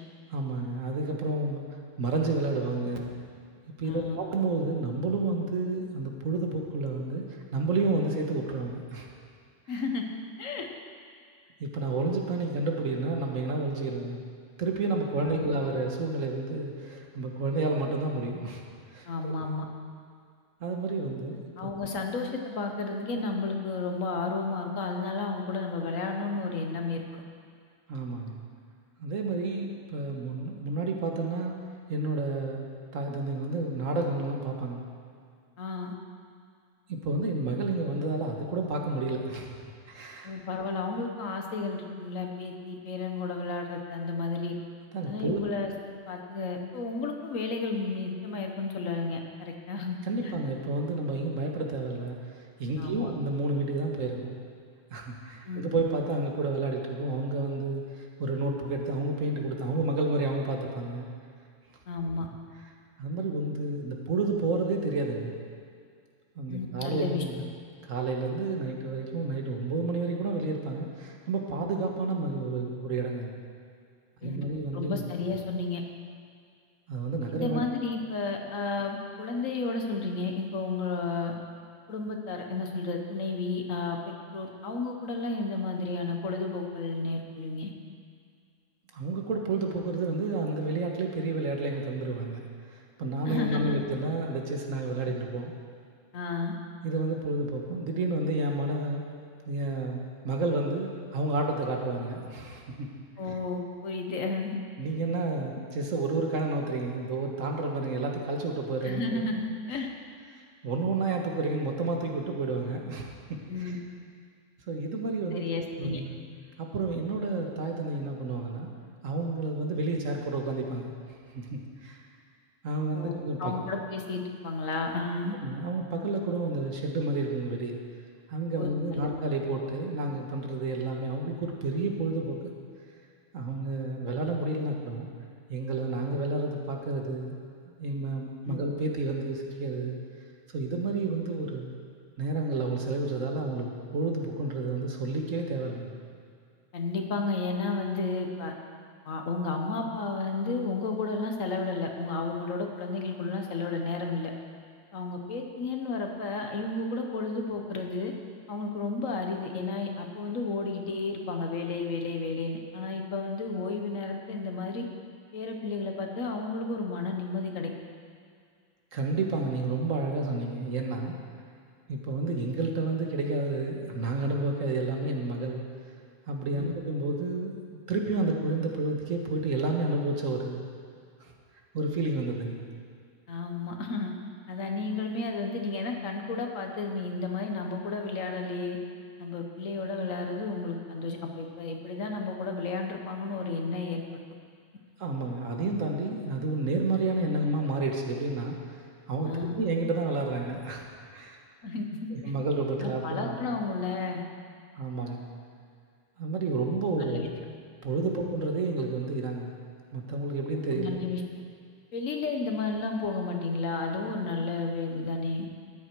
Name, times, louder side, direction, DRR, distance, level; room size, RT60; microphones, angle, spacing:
voice 1, 0.3-1.6 2.0-3.1 3.8-7.2 7.5-9.1 9.7-9.8 11.6-14.2 14.6-18.6 18.9-19.3 20.6-21.7 27.9-28.4 29.0-31.5 31.9-34.9 36.9-39.6 39.9-40.3 44.9-45.4 50.1-52.2 52.6-54.4 54.9-61.1 63.0-65.3 66.4-67.4 67.9-73.3 74.2-75.1 76.9-77.6 88.9-92.4 92.7-95.5 96.8-99.0 99.5-100.0 100.2-102.9 104.8-109.2 110.6-113.7 114.7-116.2 116.6-118.7 119.0-120.9 121.3-122.0 122.6-123.6 125.4-127.8 128.3-132.5 133.3-135.1 135.5-137.3 137.8-140.0 140.5-141.7 142.2-145.9 168.9-171.2 171.9-175.6 176.3-180.6 181.7-182.6 195.0-198.6 199.1-201.4 202.1-203.4 204.8-205.3 206.2-207.3 207.8-209.5 209.9-211.0, right 3 dB, 80° right, 1 dB, 1.7 m, -30 dB
voice 2, 3.8-4.2 9.7-10.0 10.4-10.7 15.2-15.5 19.1-19.7 21.6-27.2 35.6-35.9 40.2-44.5 45.1-45.7 46.1-50.3 52.8-53.1 55.4-55.6 61.9-62.3 66.5-67.2 74.2-74.4 74.7-75.8 77.3-81.4 81.9-87.7 93.2-93.8 96.1-96.5 103.2-104.6 108.8-109.9 113.5-113.8 115.3-116.0 122.9-123.1 123.4-125.4 128.6-129.1 138.4-138.6 146.7-148.5 149.0-154.3 154.9-158.1 158.5-164.9 165.3-167.7 176.5-176.7 183.3-184.1 184.5-188.8 189.2-194.2 199.3-199.6 201.6-202.1 202.8-204.2 206.9-207.3 208.0-208.1 210.7-211.2 211.9-215.5, left 3 dB, 80° left, 3 dB, 1.5 m, -32 dB
13.5 x 9.9 x 4.6 m, 2.2 s
omnidirectional pair, 1.4 m